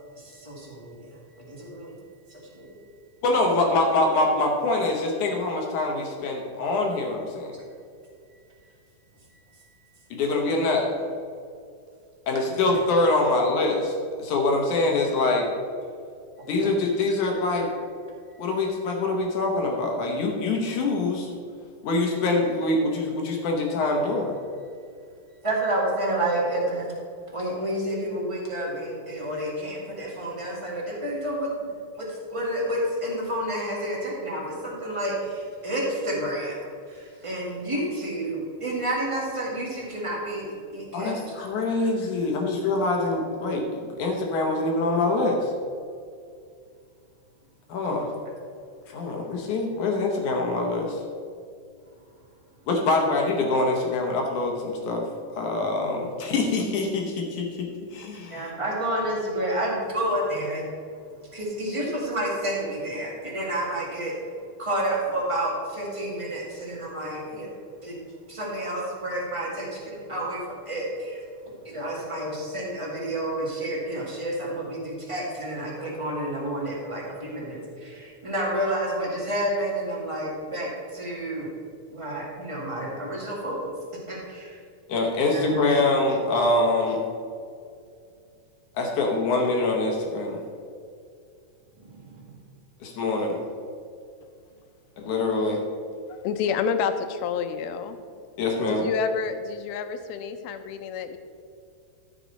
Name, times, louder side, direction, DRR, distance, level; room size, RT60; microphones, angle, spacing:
voice 1, 0.1-2.0 2.3-2.8 3.5-3.7 7.6-7.7 9.3-9.8 12.4-12.8 16.4-16.7 18.3-18.4 25.4-26.9 27.3-31.5 32.0-36.6 36.9-40.4 40.7-41.3 47.9-48.0 58.3-60.7 61.3-64.1 64.6-67.5 67.8-68.0 68.3-71.2 71.6-81.5 81.9-83.7 84.1-84.6 85.3-85.7 91.8-92.4, right 1 dB, 15° right, -5 dB, 1.2 m, -30 dB
voice 2, 3.2-7.5 10.1-10.9 12.3-15.5 16.5-17.7 18.4-21.4 21.8-24.4 40.9-45.5 47.7-48.1 48.9-51.0 52.7-55.1 55.3-58.5 84.9-87.0 88.7-90.4 92.8-93.4 95.0-95.6 98.4-98.9, left 2 dB, 65° left, 1 dB, 2.3 m, -24 dB
voice 3, 96.1-98.0 98.7-101.2, left 6 dB, 85° left, 8 dB, 2.6 m, -29 dB
13.5 x 6.4 x 4.1 m, 2.3 s
omnidirectional pair, 4.2 m